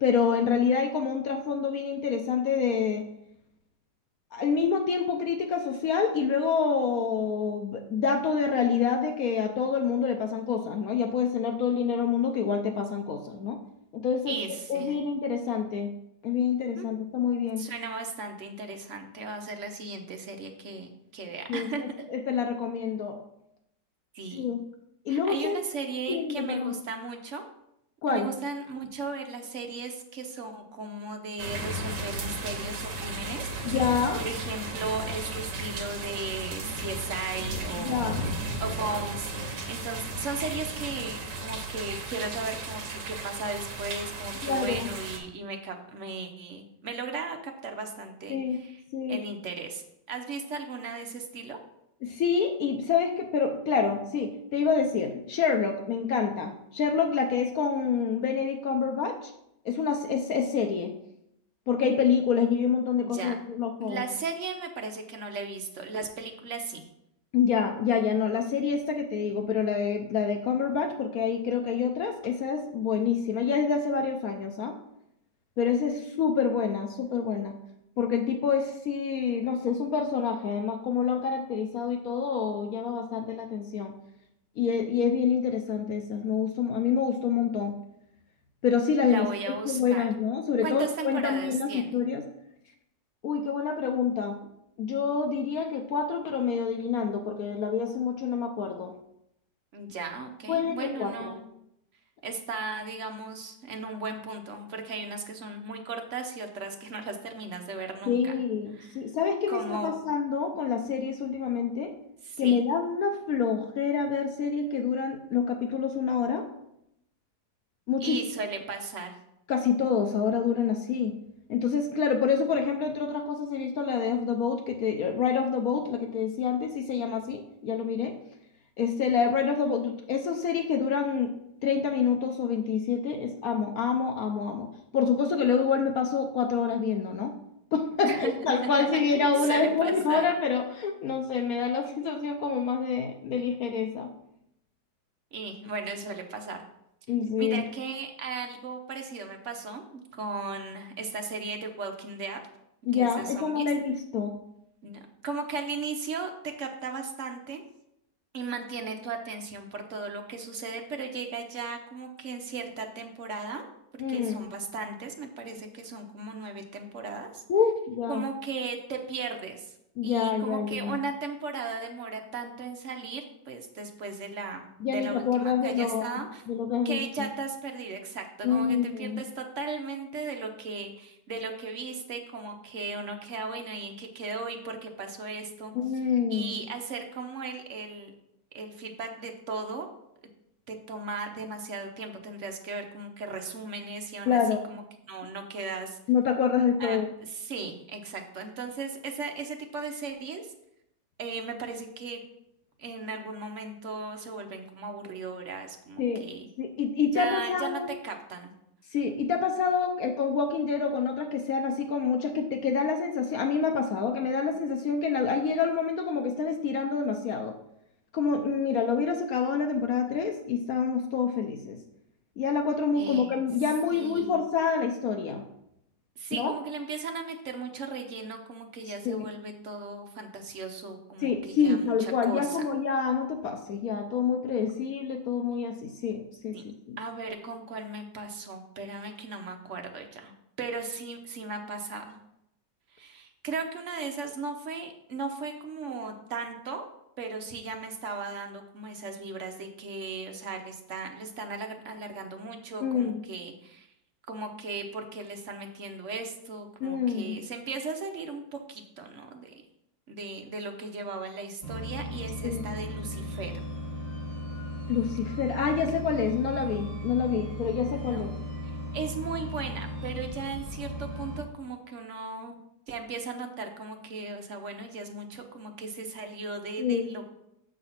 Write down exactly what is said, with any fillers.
pero en realidad hay como un trasfondo bien interesante de, al mismo tiempo, crítica social y luego dato de realidad de que a todo el mundo le pasan cosas, ¿no? Ya puedes tener todo el dinero del mundo que igual te pasan cosas, ¿no? Entonces es, Y es bien sí. interesante, es bien interesante, está muy bien. Suena bastante interesante. Va a ser la siguiente serie que, que vea. Sí, esta, esta la recomiendo. Sí. Sí. Y luego, Hay una ¿qué? serie que me Perdón. gusta mucho. Me ¿Cuál? gustan mucho ver las series que son como de resolver misterios o crímenes. Por Ya, ejemplo, este estilo de C S I o, ya. o Bones. Entonces, son series que como que quiero saber como que qué pasa después, como que bueno, Claro, y, y me, cap- me, me logra captar bastante sí, el sí. interés. ¿Has visto alguna de ese estilo? Sí, y sabes que, pero claro, sí, te iba a decir, Sherlock, me encanta. Sherlock, la que es con Benedict Cumberbatch, es una es, es serie, porque hay películas y hay un montón de cosas de Ya. Sherlock La Holmes. serie me parece que no la he visto, las películas sí. Ya, ya, ya, no, la serie esta que te digo, pero la de, la de Cumberbatch, porque ahí creo que hay otras, esa es buenísima, ya desde hace varios años, ¿ah? Pero esa es súper buena, súper buena. Porque el tipo es, sí, no sé, es un personaje. Además, como lo han caracterizado y todo, llama bastante la atención. Y es, y es bien interesante esa. Me gustó, a mí me gustó un montón. Pero sí, las de La voy a misterio son buenas, buscar. ¿no? Sobre todo ¿Cuántas si cuentan bien temporadas las tiene? historias. Uy, qué buena pregunta. Yo diría que cuatro, pero medio adivinando, porque la vi hace mucho y no me acuerdo. Ya, ok. Puede que Bueno, cuatro. no. Está, digamos, en un buen punto, porque hay unas que son muy cortas y otras que no las terminas de ver nunca. Sí, sí. ¿Sabes qué me está Como, pasando con las series últimamente? Que me da sí. una flojera ver series que duran los capítulos una hora. Y Muchos, suele pasar. casi todos ahora duran así. Entonces, claro, por eso, por ejemplo, entre otras cosas he visto la de Off the Boat, que te, Ride of the Boat, la que te decía antes, sí se llama así, ya lo miré. Este, la de Ride of the Boat, esas series que duran treinta minutos o veintisiete es amo, amo, amo, amo. Por supuesto que luego igual me paso cuatro horas viendo, ¿no? Tal cual si viera una Suele después de pasar. hora, pero no sé, me da la sensación como más de, de ligereza. Y bueno, suele pasar. Y Mira sí, que algo parecido me pasó con esta serie de Walking Dead, que es ya, de esa no la he zombies. visto. No. Como que al inicio te capta bastante y mantiene tu atención por todo lo que sucede, pero llega ya como que en cierta temporada, porque son Mm. bastantes, me parece que son como nueve temporadas, Uh, ya, como que te pierdes ya, y ya, como que ya. una temporada demora tanto en salir, pues después de la, Ya de ni te la última acuerdas que de haya lo, estado, de lo que has que visto. ya te has perdido, exacto, como que te Mm, pierdes totalmente de lo que, de lo que viste, como que uno queda, bueno, ¿y en qué quedó y por qué pasó esto? Y mm, hacer como el, el, el feedback de todo te toma demasiado tiempo, tendrías que ver como que resúmenes y aún así como claro, que no, no quedas. no te acuerdas de Ah, todo. sí, exacto. Entonces, esa- ese tipo de series eh, me parece que en algún momento se vuelven como aburridoras, como Sí, que sí. ¿Y, y te ha ya, ya no te pasado? captan. Sí, ¿y te ha pasado eh, con Walking Dead o con otras que sean así como muchas que te que da la sensación, a mí me ha pasado, que me da la sensación que en la- ha llegado el momento como que están estirando demasiado. Como, mm, mira, lo hubieras acabado en la temporada tres y estábamos todos felices. Y a la cuatro muy, como que Eh, ya muy, muy sí. forzada la historia, Sí, como que ¿no? le empiezan a meter mucho relleno, como que ya se Sí, vuelve todo fantasioso, como sí, que ya sí, tal mucha cual, ya como cosa. ya no te pases, ya todo muy predecible, todo muy así, sí, sí, sí, Sí, sí. a ver con cuál me pasó, espérame que no me acuerdo ya, pero sí, sí me ha pasado. Creo que una de esas no fue, no fue como tanto, pero sí ya me estaba dando como esas vibras de que, o sea, le está, le están alar- alargando mucho, como Mm, que, como que, ¿por qué le están metiendo esto? Como que se mm, empieza a salir un poquito, ¿no? De, de, de lo que llevaba en la historia y es esta de sí. Lucifer, Lucifer, ah, ya sé cuál es, no la vi, no la vi, pero ya sé cuál ¿no? es. Es muy buena, pero ya en cierto punto como que uno ya empieza a notar como que, o sea, bueno, ya es mucho, como que se salió de, de lo Sí,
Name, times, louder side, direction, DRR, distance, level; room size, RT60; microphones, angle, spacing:
voice 1, 0.0-3.0 4.3-13.6 13.9-14.3 14.7-15.9 16.2-17.6 21.5-23.2 24.3-24.6 25.1-25.6 26.1-26.7 28.0-28.3 33.6-34.2 37.8-38.3 44.4-44.9 48.3-48.6 48.9-49.2 52.0-59.3 59.6-60.9 61.7-64.0 67.3-74.8 75.6-77.5 78.0-83.9 84.6-87.8 88.6-89.3 89.6-92.3 93.2-94.4 94.8-98.9 100.5-101.4 108.1-111.9 112.4-116.5 117.9-118.2 119.5-121.2 121.5-128.2 128.8-131.3 131.6-134.7 134.9-137.3 137.7-144.1 147.1-147.6 152.9-154.4 164.0-164.5 167.5-168.2 170.0-171.0 174.8-176.1 176.5-177.3 178.4-179.2 185.7-186.5 194.3-194.6 196.1-197.1 206.0-206.3 206.6-207.9 208.9-217.6 218.1-221.8 222.4-225.4 226.3-226.5 229.0-229.3 231.2-237.0 252.8-253.2 256.8-257.4 262.4-262.6 264.9-268.3 276.8-277.1, left 6 dB, 65° left, 5 dB, 0.9 m, -27 dB
voice 2, 14.3-14.9 16.8-16.9 17.6-21.8 24.1-24.5 25.1-27.4 28.1-33.5 34.2-38.1 38.6-39.3 39.7-48.8 49.1-49.8 50.1-51.6 63.0-63.4 63.8-66.8 89.0-90.1 90.6-92.0 99.7-101.4 102.2-108.4 108.7-109.0 109.5-109.9 112.2-112.6 118.0-119.1 138.0-138.3 138.6-138.7 139.1-140.3 145.3-146.6 147.4-149.8 150.1-152.4 152.9-153.7 154.8-157.6 158.3-163.6 164.1-167.4 168.1-169.7 170.0-176.4 176.8-185.7 186.3-188.1 188.5-189.9 190.7-194.4 194.7-196.0 196.8-200.5 201.2-202.2 202.8-206.5 207.1-208.5 223.0-223.4 223.9-224.4 226.2-232.7 236.5-236.6 237.0-242.2 242.9-246.8 247.2-253.9 254.3-259.5 260.1-263.5 268.1-268.3 268.9-272.6 272.9-277.3, right 4 dB, 55° right, 4 dB, 0.9 m, -36 dB
sound 1, 31.4-45.2, right 2 dB, 75° right, 1.6 m, -35 dB
sound 2, 261.6-271.4, equal, 15° right, 1.7 m, -36 dB
6.7 x 3.9 x 5.7 m, 0.79 s
omnidirectional pair, 1.9 m